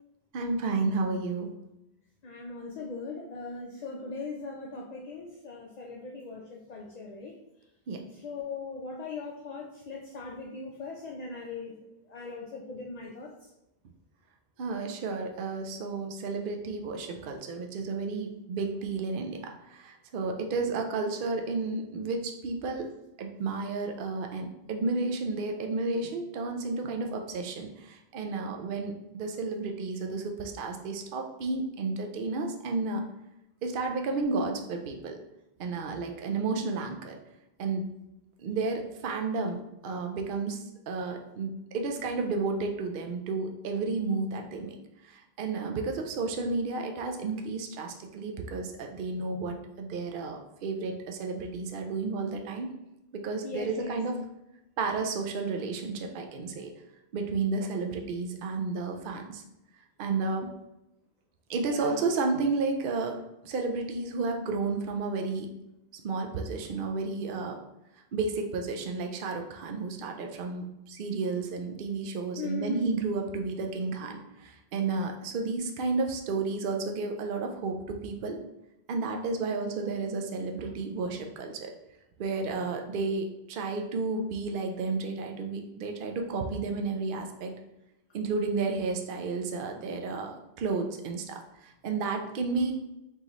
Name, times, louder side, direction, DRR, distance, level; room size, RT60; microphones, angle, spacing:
voice 1, 0.3-1.5 7.9-8.0 14.6-22.9 23.2-33.0 33.6-35.2 35.6-37.2 37.6-38.0 38.4-44.8 45.0-52.7 53.1-54.1 54.8-56.7 57.1-59.4 60.0-60.5 61.5-65.5 65.9-67.6 68.1-78.4 78.9-81.7 82.2-87.5 88.1-92.7, right 3 dB, 60° right, 3 dB, 0.7 m, -32 dB
voice 2, 2.2-7.3 8.2-11.7 12.1-13.3 34.1-34.5 53.4-54.0 61.6-62.0 72.4-72.8, left 3 dB, 50° left, -1 dB, 0.6 m, -39 dB
4.0 x 3.8 x 3.0 m, 0.90 s
omnidirectional pair, 1.1 m